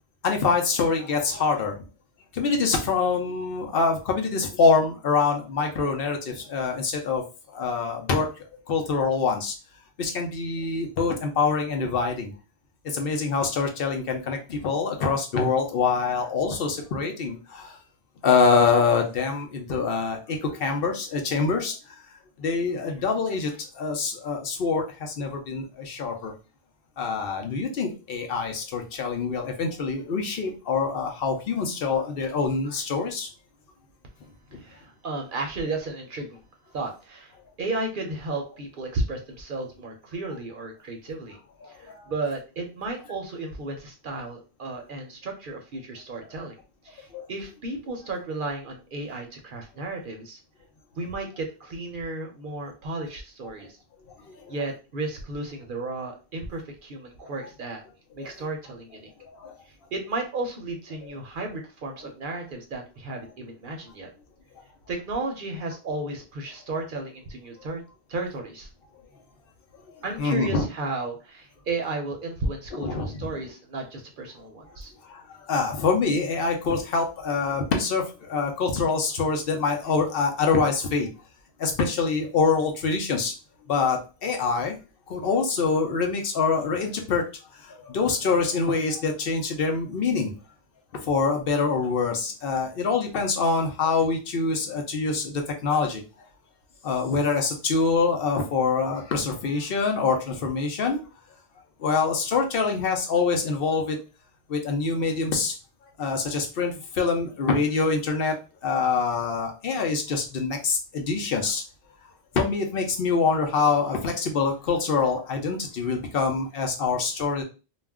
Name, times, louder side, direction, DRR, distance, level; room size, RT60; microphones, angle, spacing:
voice 1, 0.2-1.8 2.3-7.2 7.5-8.3 8.7-9.5 10.0-12.3 12.8-17.8 18.2-22.0 22.4-26.4 27.0-33.3 34.5-34.6 41.6-42.1 47.1-47.2 54.2-54.5 58.2-58.3 59.2-59.6 69.9-70.7 72.7-73.3 75.1-81.1 81.6-83.3 83.7-84.8 85.1-87.2 87.5-90.3 90.9-96.0 96.8-101.0 101.8-104.0 104.5-105.5 106.0-108.4 108.6-111.6 112.3-117.4, left 4 dB, 65° left, 3 dB, 0.8 m, -25 dB
voice 2, 34.5-36.4 36.7-41.4 41.7-46.6 46.8-50.4 51.0-53.8 54.5-57.8 58.1-59.1 59.9-64.1 64.9-67.8 68.1-68.7 70.0-74.9, right 2 dB, 60° right, 3 dB, 0.7 m, -33 dB
2.4 x 2.1 x 3.5 m, 0.32 s
omnidirectional pair, 1.1 m